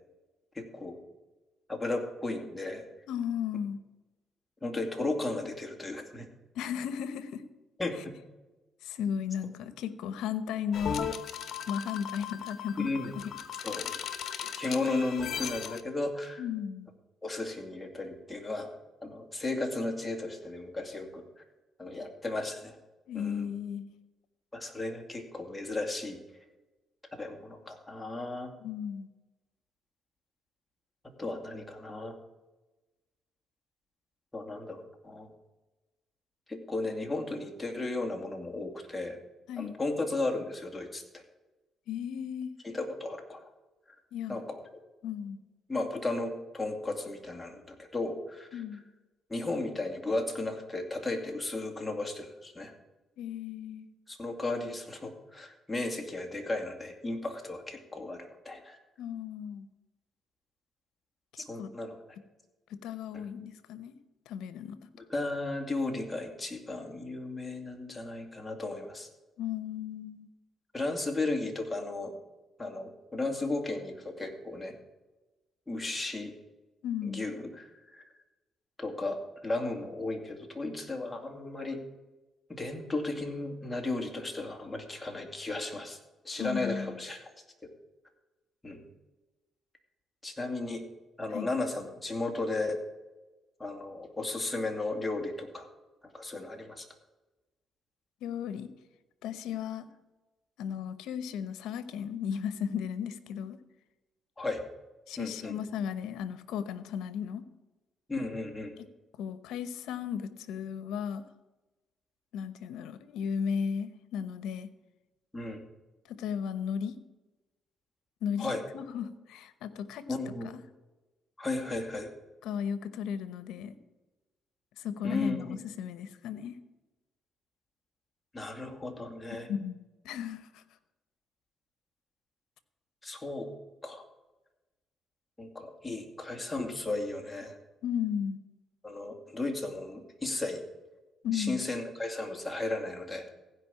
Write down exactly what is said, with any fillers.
結構脂っこいんで、ああ。ほんとにとろ感が出てるというかね。すごいなそう。んか結構反対の真反対の食べ物がうん、ね。そう。獣の肉なんだけど、うん。お寿司に入れたりっていうのは、あの、生活の知恵としてね、昔よく、あの、やってましたね。えうん。え。ま、それが結構珍しい食べ物かな。うん。あとは何かな。あとは何だろうな。結構ね、日本と似てるようなものも多くて、あの、はい。とんかつがあるんですよ、ドイツって。ええ。聞いたことあるかいや、な。なんかこうん。う、ま、豚のとんかつみたいなんだけど、うん。日本みたいに分厚くなくて、叩いて薄く伸ばしてるんですね。ええ。その代わり、その、面積がでかいので、インパクトは結構あるみたいな。ああ。結構、そんなのがありぶます。豚が多いんですかね？食べるのだと。豚料理が一番有名なんじゃないかなと思います。うーん。フランス、ベルギーとかの、あの、フランス語圏に行くと結構ね、牛、うん。牛とかラムも多いけど、ドイツではあんまり伝統的な料理としてはあんまり聞かない気がします。知あらないだけかもしれないですけど。うん。ちなみに、あの、はい。ナナさんの地元で、あの、おすすめの料理とか、なんかそういうのありますか？料理。私は、あの、九州の佐賀県に今住んでるんですけど、はい。出うん身も佐賀で、あの、福岡の隣の、うん。うんうんうん。結構海産物は、なんて言うんだろう、有名なので、うん。例えば海苔海苔と、はい。あと牡蠣とかうんうん。はいはいはい。がよく取れるので、そこうら辺がおすん。すめですかね。なるほどね。うん。そうか。なんかいい、海産物はいいよね。うん。あの、ドイツはもう一切うん。新鮮な海産物は入らないので、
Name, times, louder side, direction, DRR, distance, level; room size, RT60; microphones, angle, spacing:
voice 1, 0.5-1.0 1.7-2.8 4.6-6.3 7.8-8.1 12.8-13.1 13.6-13.8 14.6-16.4 17.2-18.7 19.0-21.4 21.8-22.8 23.1-23.5 24.5-26.2 27.1-28.5 31.0-32.2 34.3-35.3 36.5-39.2 39.6-41.2 42.6-43.4 44.3-44.6 45.7-48.6 49.3-52.7 54.1-58.8 61.4-62.0 63.1-63.3 64.9-69.1 70.7-72.2 72.6-74.8 75.7-76.3 77.0-78.0 78.8-81.8 82.5-86.0 86.2-87.3 88.6-88.9 90.2-90.8 91.2-92.8 93.6-95.7 96.0-96.9 104.4-104.6 105.2-105.5 108.1-108.7 115.3-115.6 118.4-118.6 120.1-120.5 121.4-122.1 125.0-125.6 128.3-129.5 133.0-133.5 133.8-134.0 135.4-137.5 138.8-140.6 141.3-143.3, left 2 dB, 10° left, 2 dB, 2.5 m, -35 dB
voice 2, 3.1-3.8 6.5-7.4 8.0-8.1 8.8-11.0 11.7-12.9 13.2-13.3 13.7-13.8 14.4-14.6 16.4-16.9 23.1-23.9 28.6-29.1 39.5-39.8 41.9-42.5 44.1-44.4 45.0-45.4 48.5-48.8 53.2-53.9 59.0-59.7 61.6-61.7 62.7-63.9 64.3-64.8 69.4-70.3 76.8-77.2 86.4-87.0 91.3-91.5 98.2-98.7 99.2-99.9 100.6-103.6 105.1-107.4 109.2-111.2 112.3-114.7 116.1-117.0 118.2-120.1 120.4-120.6 122.4-123.7 124.8-126.5 129.5-129.8 130.0-130.6 137.8-138.4 141.2-141.7, left 8 dB, 90° left, 14 dB, 0.9 m, -35 dB
sound 1, 10.7-15.8, left 8 dB, 65° left, 1.1 m, -37 dB
15.5 x 5.3 x 8.5 m, 1.1 s
cardioid pair, 90°, 0 cm